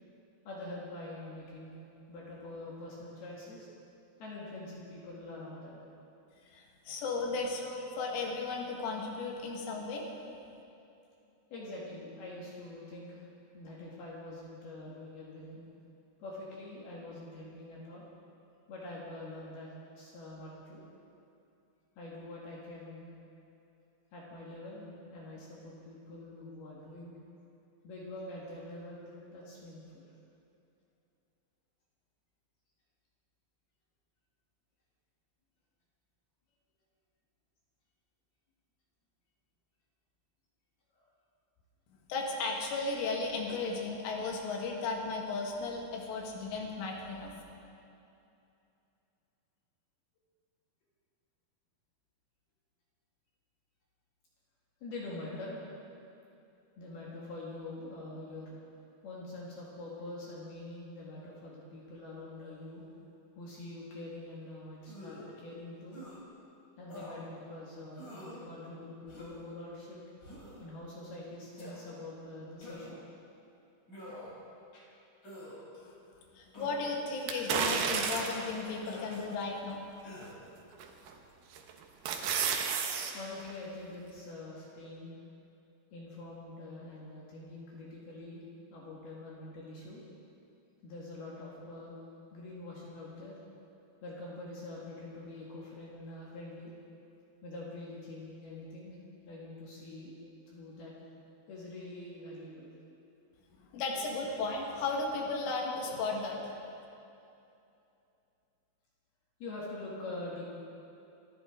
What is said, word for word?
Other help by making better per- personal choices and influencing people around them. So there's room for everyone to contribute in some way. Exactly. I used to think that if I wasn't uh, doing everything perfectly, I wasn't thinking at all. But I've uh, learned that's uh, not true. I do what I can at my level, and I support people who are doing big work at their level. That's meaningful. That's actually really encouraging. I was worried that my personal efforts didn't matter enough. They do matter. They matter for you, uh, your own sense of purpose and meaning. They matter for the people around uh, you who see you caring and uh, might start caring too. And they matter because uh, they contribute to the overall shift in how society thinks about uh, this issue. What do you think is the most important thing people can do right now? Honestly, I think it's uh, staying informed uh, and uh, thinking critically about environmental issue. There's a lot of uh, greenwashing out there where companies uh, pretend to be eco-friendly without really changing anything. Learning to see through that is really valuable. That's a good point. How do people learn to spot that? You have to look uh, deep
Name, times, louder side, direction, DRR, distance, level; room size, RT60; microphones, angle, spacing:
voice 1, 0.4-1.7 2.1-3.7 4.2-5.8 11.5-13.3 13.5-15.6 16.2-18.1 18.7-19.7 20.0-20.9 22.0-23.1 24.1-27.2 27.8-30.0 40.9-41.1 54.8-55.6 56.8-58.6 59.0-62.9 63.4-66.0 66.8-70.0 70.6-73.0 74.7-74.9 83.1-85.1 85.9-88.4 88.7-90.0 90.8-92.0 92.3-93.4 94.0-96.7 97.4-99.0 99.2-100.9 101.5-102.7 109.4-110.5, left 2 dB, 60° left, -5 dB, 3.7 m, -45 dB
voice 2, 6.5-10.1 42.1-47.3 75.8-75.9 76.3-79.8 103.7-106.5, left 3 dB, 85° left, 0 dB, 4.3 m, -35 dB
sound 1, 64.9-65.3 65.9-66.2 66.9-67.1 67.9-68.4 69.1-69.4 70.2-70.6 71.6-71.7 72.6-73.0 73.9-74.4 75.2-75.6 76.5-76.8 77.7-78.0 78.8-79.1 80.0-80.4, equal, 25° left, 3.8 m, -47 dB
sound 2, 77.3-78.5 79.1-79.2 80.8-81.1 81.6-83.1 83.5-83.6, right 6 dB, 70° right, 2.4 m, -31 dB
26.5 x 13.0 x 3.9 m, 2.7 s
omnidirectional pair, 5.6 m